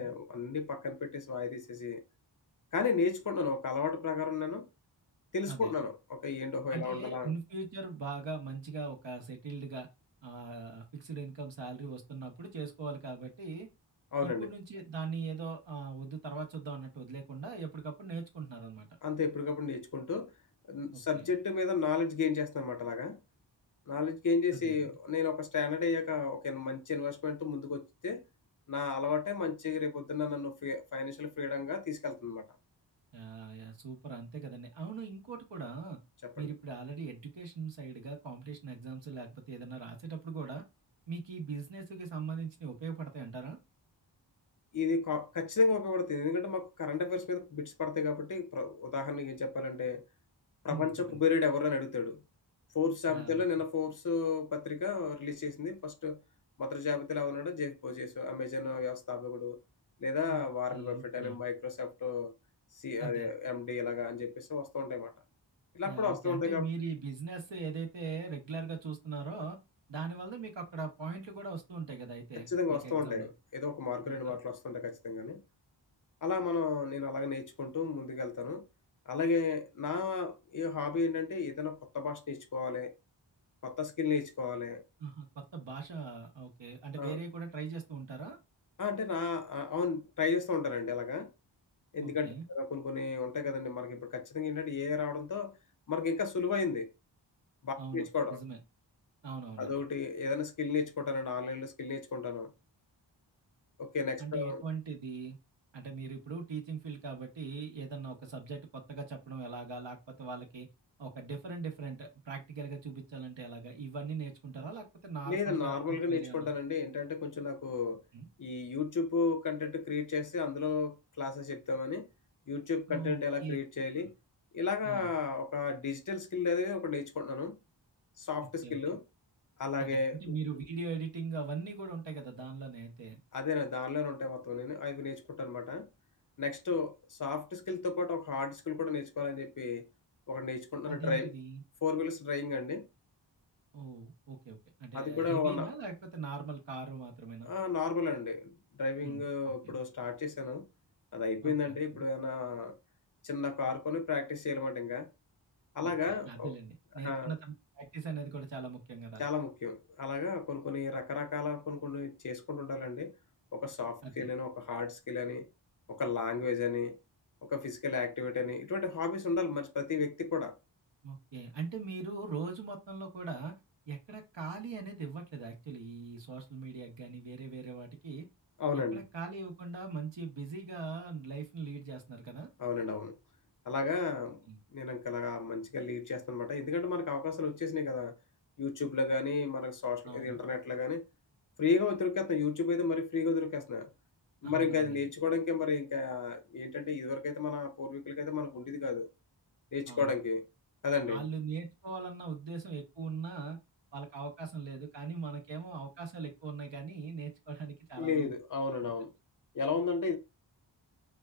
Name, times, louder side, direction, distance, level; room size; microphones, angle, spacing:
voice 1, 0.0-2.0 2.7-4.7 5.3-7.3 14.1-14.5 19.0-20.3 20.7-23.2 23.9-28.2 28.7-32.4 36.2-36.5 44.7-50.0 50.6-52.2 52.7-56.2 56.6-59.6 60.0-62.3 62.8-65.1 65.7-66.7 72.5-75.4 76.2-78.6 79.1-82.9 83.6-84.8 87.0-87.2 88.8-91.3 91.9-95.5 95.9-96.9 97.6-98.4 99.6-102.5 103.8-104.6 115.3-118.0 118.4-122.1 122.5-124.1 124.5-127.6 128.2-129.0 129.6-130.3 133.3-135.9 136.4-139.9 140.3-141.3 141.8-142.9 144.9-145.7 147.4-150.7 151.1-152.7 153.2-155.1 155.8-156.5 157.0-157.3 159.2-163.1 163.5-165.5 165.9-167.0 167.4-170.5 178.6-179.0 182.6-183.1 183.7-184.4 184.7-188.2 188.6-191.0 191.6-193.9 194.4-199.1 199.7-200.5 200.8-201.3 208.0-209.1 209.5-210.2, left 5 dB, 45° left, 0.5 m, -33 dB
voice 2, 6.7-9.9 10.2-13.7 14.2-18.9 20.9-21.3 24.5-24.9 33.1-36.0 36.4-40.6 41.1-43.6 50.7-51.2 53.1-53.4 60.3-60.4 60.7-61.4 63.0-63.3 65.8-69.6 69.9-73.3 74.0-74.4 85.0-88.4 92.0-92.4 97.8-98.6 99.2-99.8 104.2-105.4 105.7-110.7 111.0-116.5 118.1-118.3 122.9-123.6 124.0-124.1 124.8-125.1 128.4-128.8 129.8-133.2 140.9-141.6 143.7-147.5 149.0-149.8 151.4-152.0 155.8-159.2 164.0-164.3 171.0-173.6 173.9-178.3 178.7-182.5 184.5-184.6 190.0-190.4 194.4-195.1 199.9-200.1 201.1-203.6 203.9-208.3 208.8-208.9, right 5 dB, 70° right, 0.8 m, -41 dB
2.6 x 2.2 x 2.2 m
wide cardioid pair, 40°, 45 cm